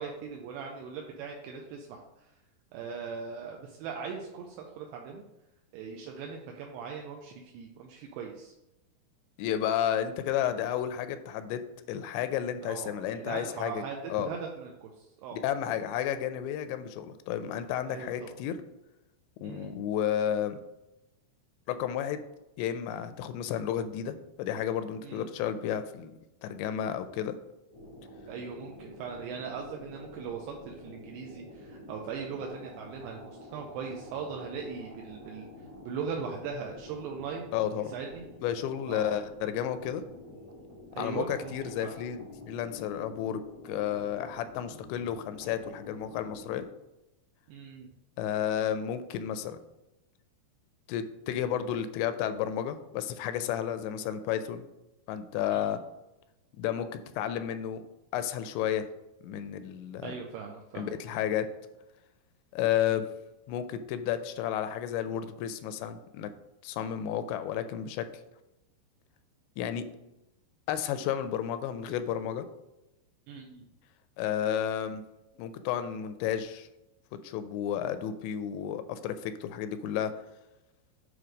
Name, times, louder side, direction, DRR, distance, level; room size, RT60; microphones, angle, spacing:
voice 1, 0.0-2.3 2.7-5.2 5.7-8.5 12.6-15.4 17.9-18.3 19.4-19.7 25.0-25.3 28.3-37.5 37.9-38.2 38.9-39.2 40.9-41.9 47.5-47.9 55.5-55.7 60.0-61.0 62.7-62.9 73.3-73.7, right 6 dB, 80° right, 1 dB, 2.6 m, -40 dB
voice 2, 9.4-11.6 11.9-13.8 14.1-14.3 15.3-18.6 19.4-20.6 21.7-22.2 22.6-27.4 37.5-37.9 38.4-40.0 41.0-46.7 48.2-49.6 50.9-54.6 55.1-55.8 56.6-57.8 58.1-58.9 59.2-60.1 60.8-61.5 62.5-63.1 63.5-66.3 66.6-68.1 69.6-69.8 70.7-72.5 74.2-75.0 75.4-76.7 77.2-80.1, left 10 dB, 85° left, 10 dB, 2.8 m, -32 dB
Tech Background, 27.7-46.6, left 1 dB, 10° right, 0.8 m, -48 dB
8.0 x 3.1 x 5.1 m, 0.94 s
omnidirectional pair, 5.1 m